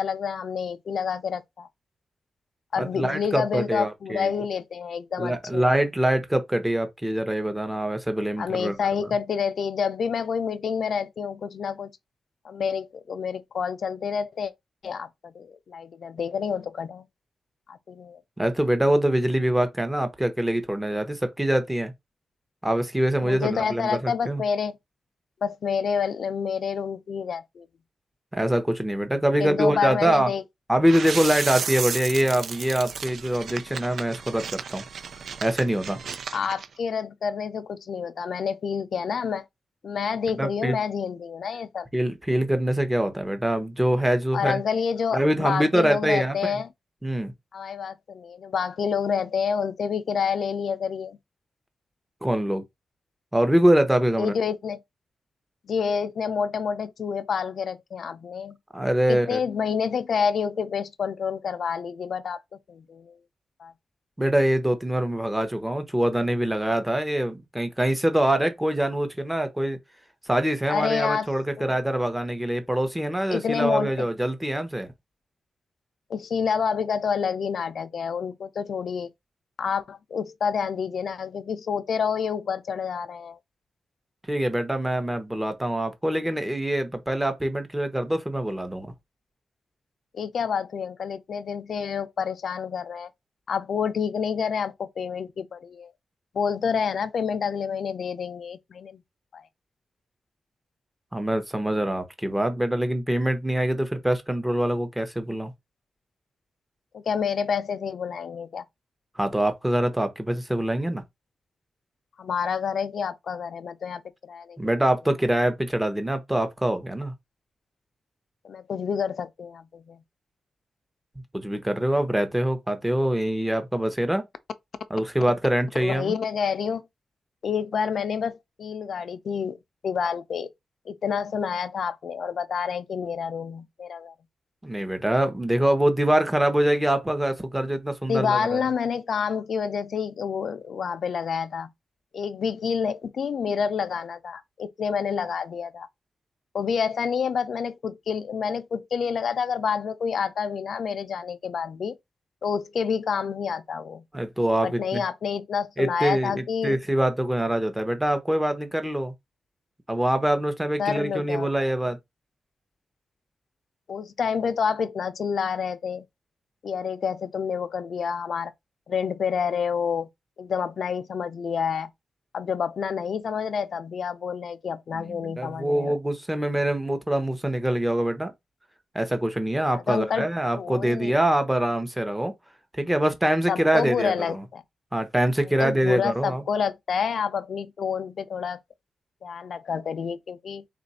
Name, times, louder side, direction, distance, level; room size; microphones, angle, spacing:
voice 1, 0.0-1.7 2.7-5.6 8.4-11.9 12.4-14.5 14.8-17.1 17.7-18.2 23.2-24.8 25.4-27.7 29.4-30.4 36.3-39.5 39.8-41.9 44.3-46.7 47.5-51.2 54.2-54.8 55.7-58.6 59.1-62.4 62.7-63.2 63.6-63.7 70.7-71.3 71.6-71.8 73.3-74.1 76.1-79.1 79.6-83.4 90.1-93.1 93.5-95.9 96.3-99.0 99.3-99.4 106.9-108.6 112.2-114.6 118.4-120.0 125.8-126.8 127.4-129.6 129.8-130.5 130.9-134.1 138.1-141.7 142.1-145.9 146.5-152.0 152.4-154.0 154.6-156.8 160.8-161.5 163.9-166.1 166.6-168.5 168.9-170.1 170.4-171.9 172.3-176.0 179.7-180.3 180.5-181.1 183.5-184.6 185.6-188.6 189.2-190.6, left 6 dB, 65° left, 0.5 m, -28 dB
voice 2, 2.8-4.3 5.2-8.8 18.4-21.9 22.6-24.4 28.3-30.3 30.7-34.8 35.4-36.0 40.4-40.8 41.9-44.6 45.1-46.6 47.0-47.3 52.2-52.6 53.3-54.3 58.7-59.4 64.2-69.8 70.3-74.9 84.3-88.9 101.1-105.5 109.2-111.0 114.6-117.1 121.3-124.3 124.9-126.1 134.6-138.6 154.1-155.0 155.8-159.1 159.9-162.0 174.9-178.3 178.9-182.3 182.8-184.4 184.9-186.4, right 1 dB, 10° right, 0.8 m, -24 dB
sound 1, 30.8-36.7, right 6 dB, 70° right, 0.5 m, -34 dB
3.9 x 2.5 x 4.1 m
wide cardioid pair, 135°, 0 cm